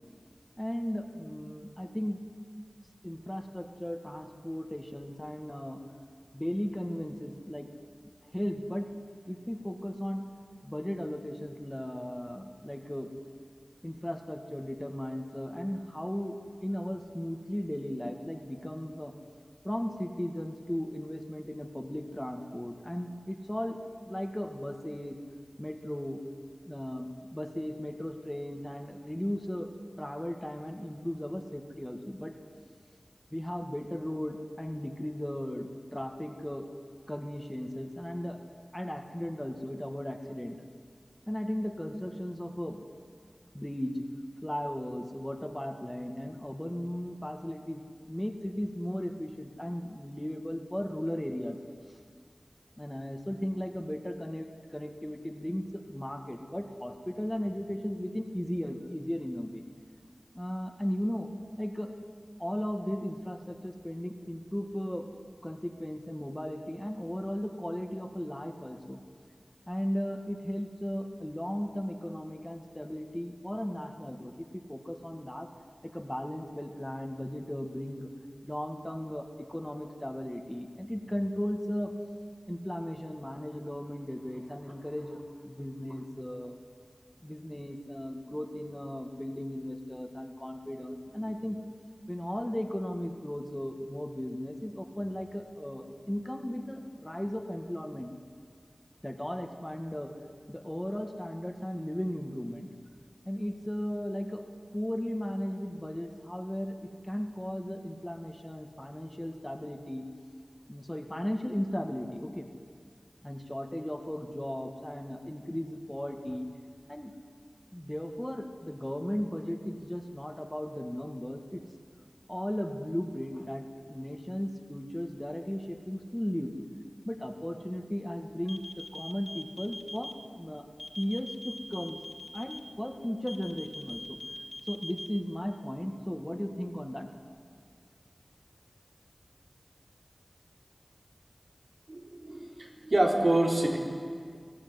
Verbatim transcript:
And um, I think infrastructure, transportations, and uh, daily conveniences like help. But if we focus on budget allocations, uh, like uh, infrastructure determines uh, and how in our smoothly daily life, like becomes uh, from citizens to investment in a public transport, and it's all like a buses, metro, uh, buses, metro trains, and reduce uh, travel time and improves our safety also. But we have better road and decrease uh, traffic uh, cognitions and uh, and accident also, it avoid accident. And I think the constructions of a bridge, flyovers, water pipeline, and urban facilities make cities more efficient and livable for rural areas. And I also think like a better connect connectivity brings market, but hospital and education within easier easier in a way. Uh, and you know, like uh, all of this infrastructure spending improve uh, consequence and mobility and overall the quality of a life also. And uh, it helps uh, long-term economic and stability for a national growth. If we focus on that, like a balanced, well-planned budget uh, bring long-term uh, economic stability, and it controls uh, inflammation, manage government debates, and encourage business. Uh, business uh, growth in uh, building investors and confidence. And I think when all the economy grows, uh, more business is often like a, uh, income with the rise of employment, that all expand uh, the overall standards and living improvement. And it's uh, like a poorly managed with budgets, however it can cause uh, inflammations, financial stability, mm, sorry, financial instability, okay, and shortage of uh, jobs and uh, increased poverty. And therefore the government budget is just not about the numbers, it's all a blueprint that nation's futures directly shaping to live. But opportunity has bring the common people for uh, years to come and for future generation also. So this is my point. So what do you think on that? Yeah, of course. It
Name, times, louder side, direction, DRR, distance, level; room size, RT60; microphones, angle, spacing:
voice 1, 0.6-2.2 3.0-5.8 6.3-7.7 8.0-8.9 9.3-10.2 10.6-13.1 13.8-19.1 19.6-23.8 24.1-25.2 25.6-26.2 26.7-32.3 33.3-36.7 37.1-38.4 38.7-40.6 41.3-42.8 43.5-44.0 44.4-51.6 51.9-52.0 52.8-59.6 60.3-61.3 61.6-61.9 62.4-65.1 65.4-69.0 69.7-75.5 75.8-78.1 78.4-81.9 82.5-86.6 87.2-91.6 92.1-98.1 99.0-100.2 100.5-102.7 103.3-104.4 104.7-110.1 110.7-112.5 113.2-116.5 116.9-117.1 117.7-121.6 122.3-126.5 127.0-130.7 131.0-132.0 132.3-134.2 134.6-137.1, equal, 10° left, 4 dB, 2.0 m, -36 dB
sound 1, 128.5-130.1 130.8-132.6 133.3-135.1, left 2 dB, 65° left, 2.9 m, -41 dB
voice 2, 141.9-143.8, right 1 dB, 60° right, -1 dB, 4.4 m, -27 dB
25.0 x 17.5 x 9.8 m, 2.1 s
wide cardioid pair, 55°, 0 cm